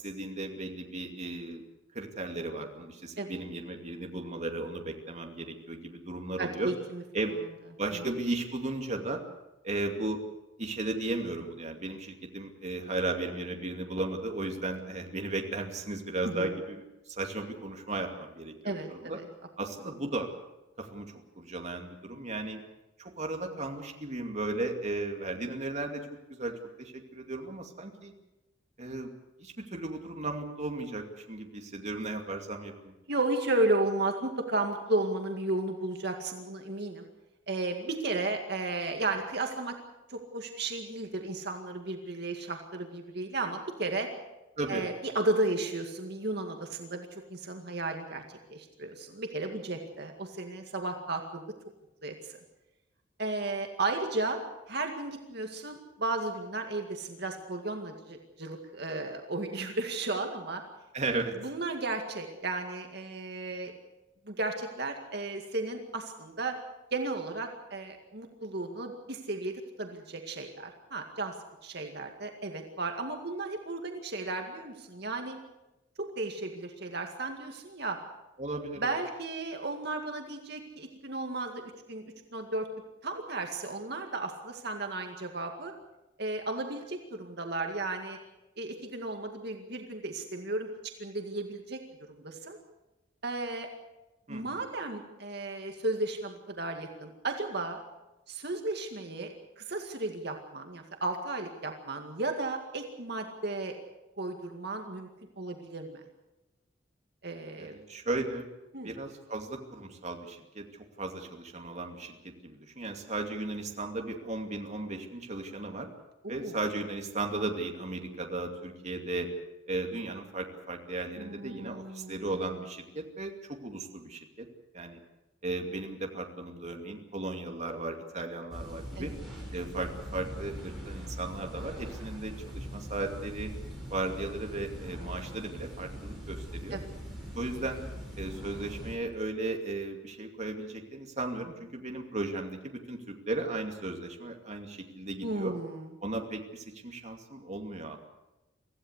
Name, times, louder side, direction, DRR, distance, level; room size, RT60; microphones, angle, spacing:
voice 1, 0.0-1.6 1.9-6.7 7.1-7.4 7.8-9.2 9.6-10.2 10.6-19.2 19.6-20.3 20.8-22.6 23.0-28.1 28.8-29.1 29.4-32.9 44.6-44.8 60.9-61.4 78.4-78.9 94.3-94.6 107.6-108.4 108.8-110.7 111.0-115.9 116.3-119.3 119.7-124.5 124.7-125.0 125.4-129.1 129.5-133.5 133.9-136.8 137.4-137.8 138.2-145.5 146.0-148.0, right 2 dB, 35° right, 3 dB, 2.6 m, -36 dB
voice 2, 6.4-7.0 7.9-8.0 16.2-16.5 18.6-18.9 19.2-19.3 33.1-37.1 37.5-39.8 40.1-44.1 44.7-51.4 52.0-52.4 53.2-54.4 54.7-60.6 61.4-63.7 64.3-66.6 66.9-71.3 71.6-75.4 76.0-78.0 78.8-82.7 83.0-85.7 86.2-88.2 88.6-90.7 91.0-91.8 92.1-92.6 93.2-93.7 94.3-97.8 98.3-103.8 104.2-105.1 105.4-106.0 107.2-107.8 108.7-108.9 116.2-116.6 121.2-122.2 129.0-129.1 136.7-136.8 145.2-145.9, right 2 dB, 60° right, 4 dB, 2.1 m, -34 dB
sound 1, 128.5-139.0, equal, ahead, 7.1 m, -41 dB
25.0 x 15.5 x 8.2 m, 0.98 s
head